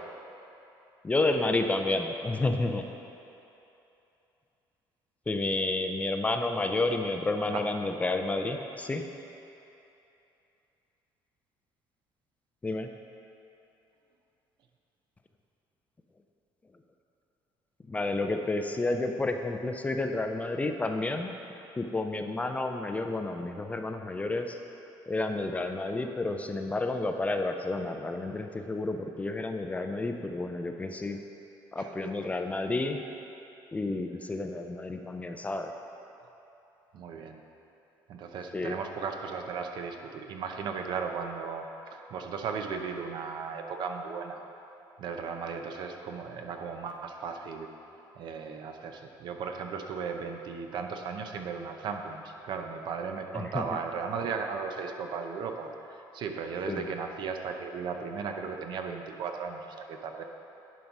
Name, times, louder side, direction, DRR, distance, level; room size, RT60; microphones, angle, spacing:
voice 1, 1.0-2.8 5.3-9.1 12.6-12.9 17.9-21.3 21.8-24.6 25.1-31.2 31.7-33.0 33.7-35.7 38.5-38.8 53.3-53.6 56.7-56.9, left 2 dB, 15° left, 5 dB, 0.5 m, -30 dB
voice 2, 36.9-37.4 38.1-44.4 45.0-47.7 48.2-60.2, right 5 dB, 60° right, 4 dB, 0.7 m, -36 dB
10.5 x 4.6 x 5.4 m, 2.9 s
cardioid pair, 120°, 9 cm